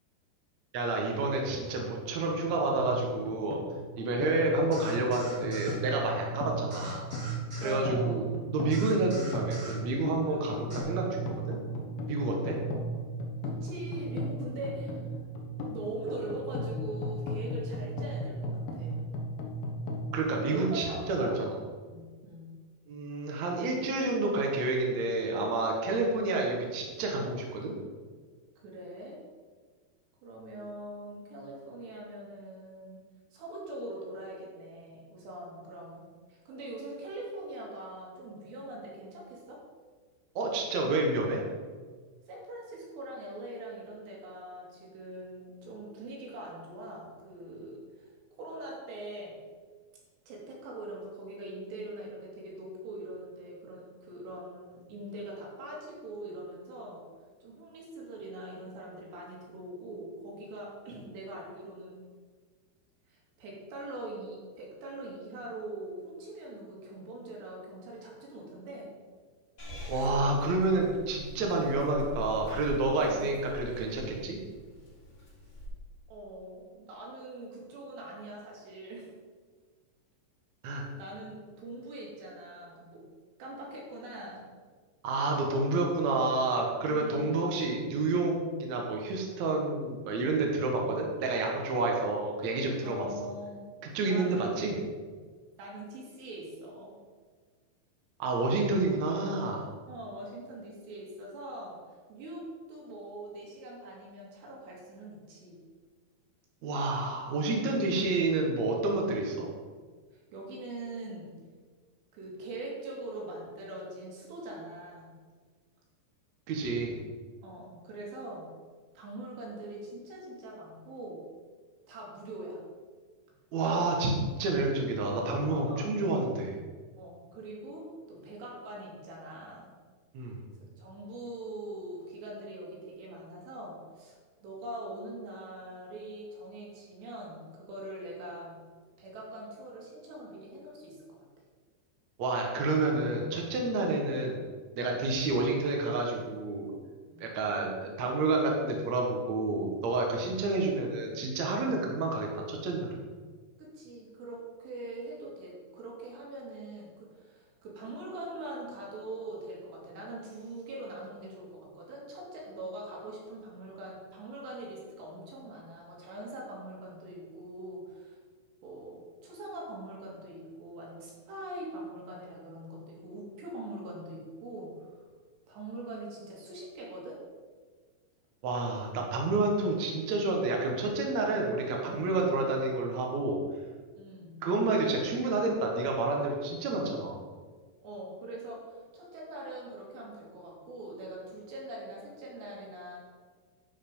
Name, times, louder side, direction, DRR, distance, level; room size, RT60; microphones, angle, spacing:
voice 1, 0.7-3.6 4.0-7.0 7.6-11.6 12.1-12.6 20.1-21.3 22.9-27.7 40.4-41.4 69.9-74.4 80.6-80.8 85.0-93.1 93.9-94.8 98.2-99.7 106.6-109.5 116.5-117.0 123.5-126.6 130.1-130.4 142.2-144.4 144.8-146.7 147.2-152.9 178.4-183.4 184.4-187.2, right 2 dB, 60° right, 0 dB, 2.0 m, -29 dB
sound 1, 2.5-20.1, right 1 dB, 75° left, 3.2 m, -36 dB
sound 2, 4.7-5.8 6.7-7.8 8.7-9.8 10.7-10.8, right 1 dB, 30° right, 2.5 m, -44 dB
voice 2, 7.6-8.2 10.3-10.6 12.7-12.9 13.4-15.1 15.7-19.0 20.5-21.3 21.9-22.5 25.9-26.1 28.6-29.2 30.2-33.0 33.3-39.6 42.3-48.1 48.4-49.4 50.3-57.0 57.4-62.0 63.1-68.9 73.0-73.3 76.1-79.1 81.0-83.0 83.4-84.4 86.9-87.7 92.8-93.7 94.1-94.7 95.6-97.0 99.9-101.8 102.1-105.6 110.3-111.4 112.1-115.1 117.4-118.5 119.0-121.3 121.9-122.6 125.7-126.0 127.0-129.7 130.6-138.6 139.0-141.3 147.1-147.3 153.6-168.2 168.6-175.0 175.5-177.2 184.0-184.5 187.8-193.0, right 1 dB, 75° right, -3 dB, 4.4 m, -42 dB
Purr / Meow, 69.6-75.7, equal, 40° left, 1.0 m, -44 dB
11.5 x 5.8 x 5.5 m, 1.5 s
omnidirectional pair, 5.0 m